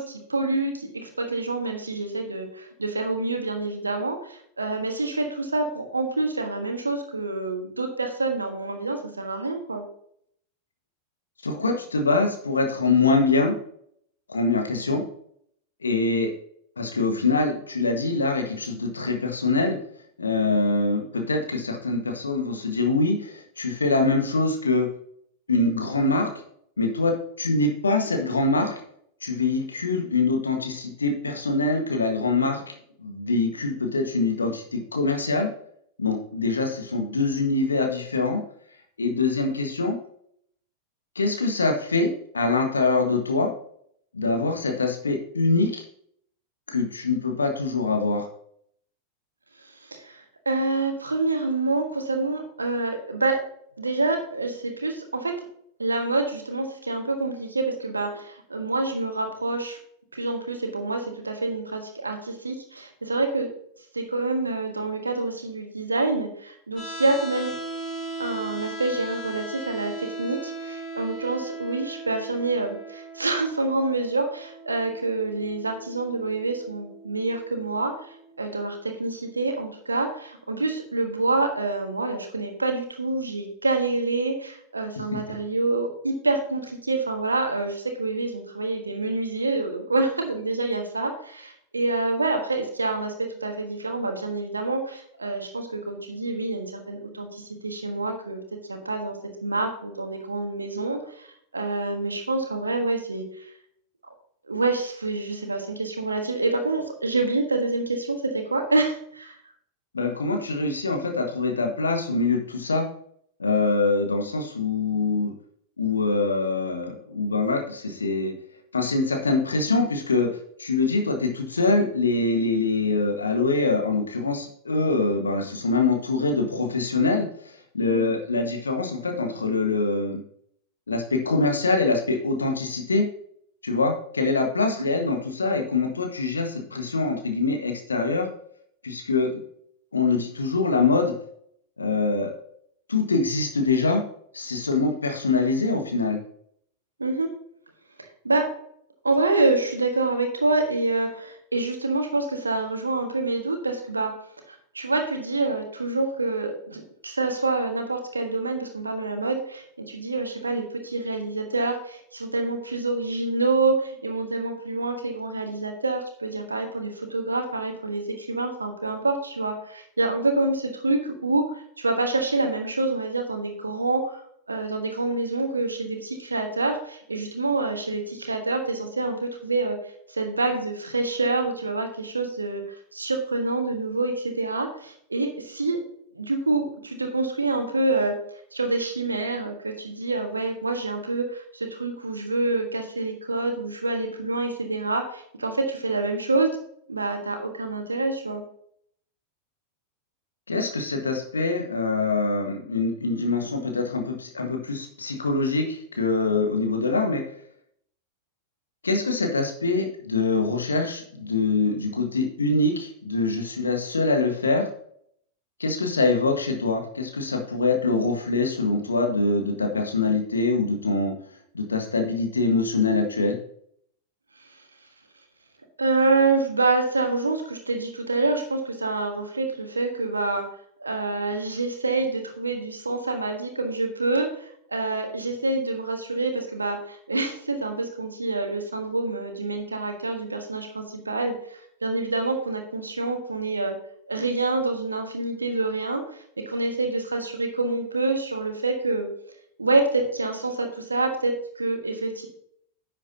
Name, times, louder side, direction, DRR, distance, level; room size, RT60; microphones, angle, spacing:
voice 1, 0.0-9.8 49.6-53.4 53.8-55.3 55.8-59.8 60.1-63.5 63.9-67.5 68.2-98.4 98.7-101.3 101.5-103.2 104.5-109.3 127.9-128.1 147.0-147.3 148.0-148.5 149.0-154.1 154.5-174.2 174.5-179.8 180.1-182.6 182.9-185.8 186.2-188.1 188.5-196.5 196.9-198.4 225.8-230.5 230.8-243.7 244.1-249.1 249.6-252.3, right 3 dB, 80° right, 5 dB, 1.5 m, -27 dB
voice 2, 11.4-13.5 14.3-15.0 15.8-16.3 16.8-19.8 20.2-24.9 25.5-26.3 26.8-28.8 29.2-35.5 36.0-38.4 39.0-39.9 41.1-43.5 44.1-45.8 46.7-48.3 109.9-112.8 113.4-115.3 115.8-118.3 118.7-120.3 120.6-127.3 127.7-130.2 130.9-133.1 133.6-138.3 138.8-139.4 139.9-141.1 141.8-142.3 142.9-144.0 144.3-146.2 200.5-207.2 208.8-214.7 215.6-221.1 221.5-223.4, left 3 dB, 75° left, 4 dB, 1.5 m, -24 dB
sound 1, 66.8-78.8, right 2 dB, 25° left, 3.1 m, -39 dB
10.5 x 7.4 x 2.8 m, 0.66 s
figure-of-eight pair, 90°, 0 cm